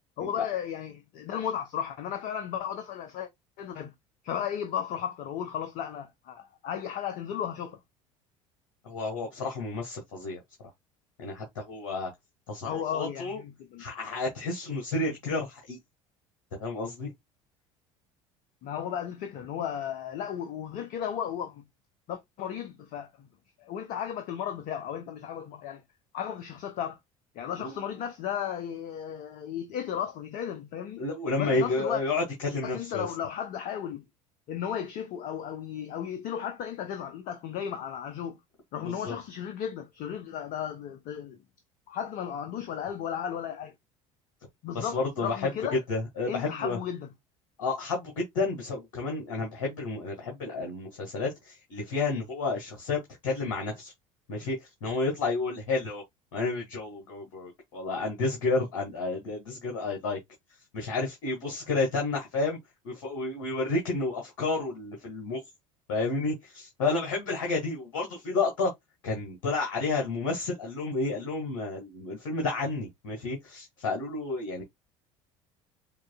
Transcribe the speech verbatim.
هو ده يعني ده المتعه الصراحه، ان انا فعلا بقعد اسال اسئله غريبة. فبقى ايه بفرح اكتر واقول خلاص لا انا اي حاجه هتنزل له هشوفها. هو هو بصراحة ممثل فظيع بصراحة. يعني حتى هو هو اه تصرفاته يعني كده. ح- هتحس انه سيريال كيلر حقيقي. انت فاهم قصدي؟ ما هو بقى دي الفكره ان هو لا و- وغير كده هو هو ده مريض ف وانت عاجبك المرض بتاعه او انت مش عاجبك يعني عاجبك الشخصيه بتاعته. يعني ده شخص مريض نفسي ده ي- يتقتل اصلا يتعدم فاهمني. لا، ولما بس في يجي- نفس الوقت يقعد يكلم انت نفسه يا لو لو اسطى. حد حاول ان هو يكشفه او او ي- او يقتله حتى انت هتزعل، انت هتكون جاي مع مع جو رغم ان هو بالظبط. شخص شرير جدا شرير ده, ده, ده, ده حد ما عندوش ولا قلب ولا عقل ولا اي حاجه. بس بالظبط برضه رغم بحب كده جدا انت بحب. حابه جدا. اه حبه جدا بسبب كمان انا بحب الم... انا بحب المسلسلات اللي فيها ان هو الشخصيه بتتكلم مع نفسه. ماشي ان هو يطلع يقول هيلو my name is Joel Goldberg والله and this girl and uh, this girl I like مش عارف ايه. بص كده يتنح فاهم ويف... وي- ويوريك انه افكاره اللي في المخ. فاهمني؟ فانا بحب الحاجه دي. وبرضه في لقطه كان طلع عليها الممثل قال لهم ايه قال لهم آه، الفيلم ده عني. ماشي فقالوا له يعني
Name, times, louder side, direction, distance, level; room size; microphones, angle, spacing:
voice 1, 0.2-3.3 3.6-3.9 4.2-7.8 12.6-13.9 15.0-15.1 18.6-21.6 22.1-23.3 23.6-25.8 26.1-27.0 27.4-31.0 31.4-32.0 32.6-34.0 34.5-38.4 38.7-41.4 41.9-43.7 44.6-45.8 46.3-47.1, left 9 dB, 55° left, 0.7 m, -35 dB
voice 2, 8.8-10.4 11.2-12.1 12.5-13.4 13.8-15.8 16.6-17.1 27.6-27.7 31.0-33.1 38.8-39.2 44.7-46.8 47.6-53.9 54.3-54.5 54.8-56.0 56.3-60.2 60.7-62.6 62.8-65.4 65.9-68.7 69.0-74.6, left 3 dB, 70° left, 1.7 m, -31 dB
5.7 x 2.7 x 2.3 m
figure-of-eight pair, 65°, 17 cm